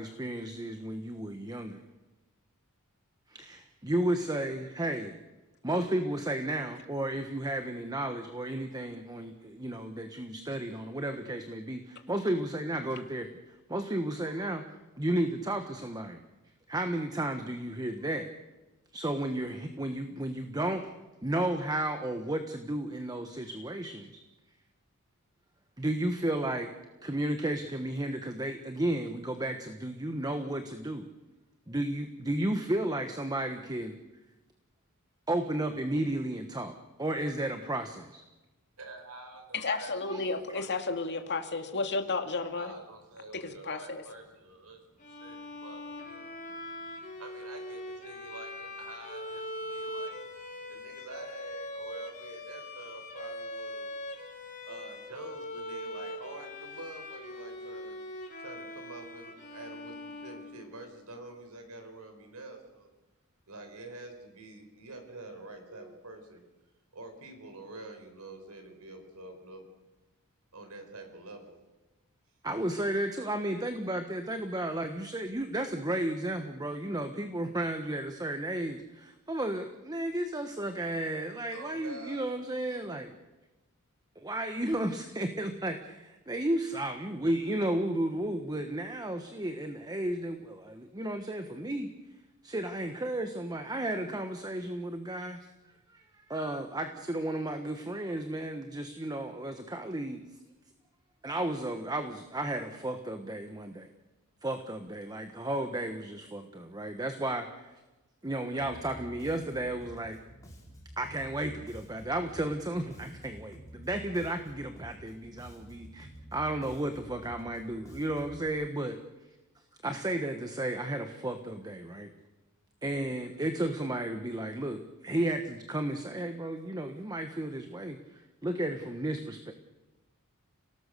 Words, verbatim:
experiences when you were younger. You would say, hey, most people would say now, or if you have any knowledge or anything on, you know, that you studied on, whatever the case may be, most people would say now, go to therapy. Most people would say now, you need to talk to somebody. How many times do you hear that? So when you're when you when you don't know how or what to do in those situations, do you feel like communication can be hindered? Because they, again, we go back to, do you know what to do? Do you do you feel like somebody can open up immediately and talk, or is that a process? It's absolutely a, it's absolutely a process. What's your thought, gentlemen? I think it's a process. I would say that too. I mean, think about that. Think about, like you said, you that's a great example, bro. You know, people around you at a certain age, I'm like, man, get your sucker ass. Like, why you, you know what I'm saying? Like, why, you know what I'm saying? Like, man, you soft, you weak, you know, woo, woo, woo. But now, shit, in the age that, you know what I'm saying? For me, shit, I encourage somebody. I had a conversation with a guy, uh, I consider one of my good friends, man, just, you know, as a colleague. And I was, uh, I was, I had a fucked up day one day, fucked up day. Like the whole day was just fucked up, right? That's why, you know, when y'all was talking to me yesterday, it was like, I can't wait to get up out there. I was telling to him, I can't wait. The day that I can get up out there, bitch, I'm gonna be, I don't know what the fuck I might do. You know what I'm saying? But I say that to say I had a fucked up day, right? And it took somebody to be like, look, he had to come and say, hey, bro, you know, you might feel this way. Look at it from this perspective.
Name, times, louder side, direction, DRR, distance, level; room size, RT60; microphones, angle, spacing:
voice 1, 0.0-1.8 3.3-5.1 5.6-13.3 13.7-14.6 15.0-16.2 16.7-18.3 18.9-20.9 21.2-24.2 25.8-26.7 27.0-31.1 31.7-34.0 35.3-38.2 39.7-39.8 40.1-40.2 72.4-83.1 84.2-91.9 92.4-95.4 95.9-96.0 96.3-100.2 101.2-103.9 104.4-107.7 108.2-110.2 111.0-119.0 119.8-122.1 122.8-129.5, right 1 dB, 15° right, 7 dB, 1.3 m, -33 dB
voice 2, 38.8-40.7 42.6-54.2 54.6-58.0 58.4-62.9 63.5-66.4 66.9-69.6 70.5-71.6 81.5-82.4, right 2 dB, 75° right, 6 dB, 5.2 m, -47 dB
voice 3, 39.5-42.7 43.3-44.0, left 3 dB, 55° left, 6 dB, 2.3 m, -32 dB
Bowed string instrument, 45.0-61.1, left 1 dB, 35° left, 5.3 m, -42 dB
Bass guitar, 108.6-118.5, equal, 15° left, 5.3 m, -50 dB
29.5 x 18.5 x 6.8 m, 1.1 s
head